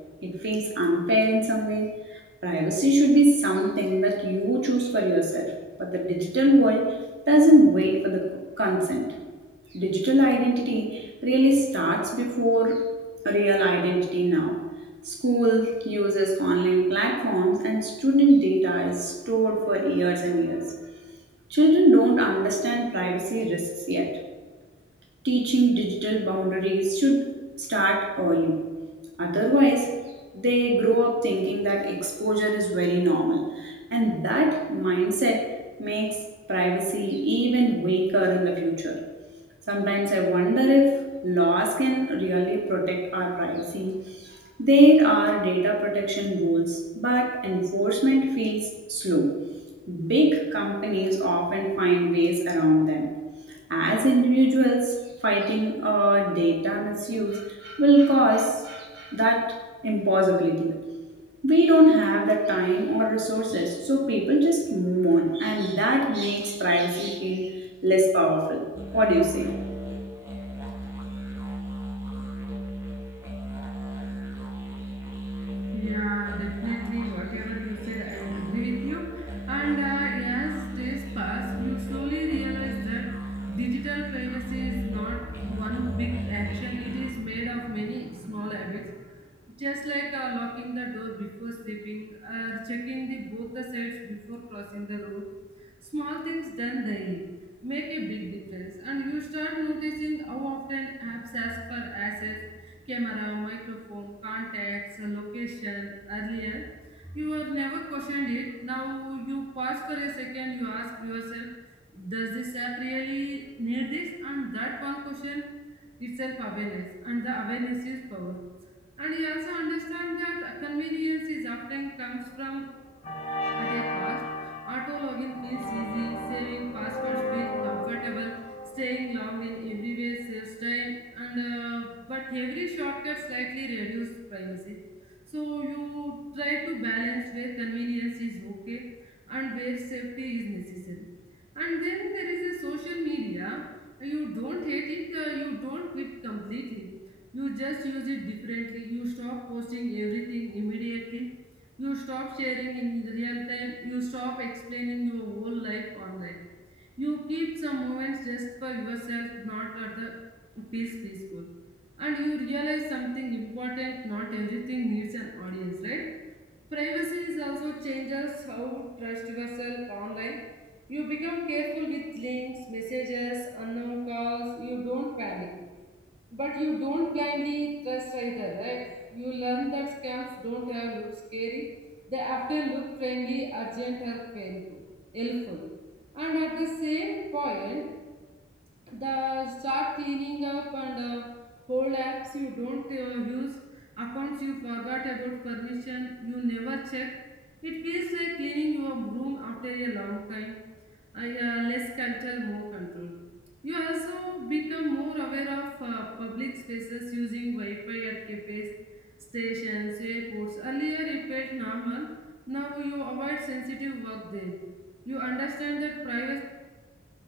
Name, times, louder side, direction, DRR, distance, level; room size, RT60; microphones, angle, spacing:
voice 1, 0.2-5.5 5.8-7.0 7.3-8.3 8.6-9.1 9.7-12.9 13.2-14.6 15.0-20.7 21.5-24.2 25.2-27.3 27.6-28.6 29.2-29.9 30.3-35.5 35.8-36.2 36.5-39.0 39.7-49.3 49.9-53.1 53.7-55.0 55.2-60.8 61.4-67.5 67.8-68.6 68.9-69.5, right 1 dB, 65° right, 2 dB, 2.4 m, -22 dB
sound 1, 68.8-87.1, right 1 dB, 15° right, 2.1 m, -35 dB
voice 2, 75.7-89.2 89.6-95.2 95.6-111.5 111.9-115.5 116.0-118.4 119.0-122.7 123.6-128.4 128.8-134.8 135.3-141.1 141.5-143.7 144.0-146.9 147.3-151.3 151.8-156.4 157.0-160.2 160.6-161.5 162.0-166.1 166.7-170.5 170.9-175.6 176.3-181.7 182.1-184.8 185.1-185.7 186.1-187.9 188.9-191.4 191.7-197.2 197.6-200.6 201.1-203.2 203.6-208.7 209.3-212.2 212.5-214.6 215.1-216.4, right 1 dB, 30° right, 1 dB, 2.3 m, -32 dB
sound 2, 122.3-122.6 123.0-129.8, left 1 dB, 35° left, 1.5 m, -34 dB
17.5 x 7.7 x 6.1 m, 1.4 s
head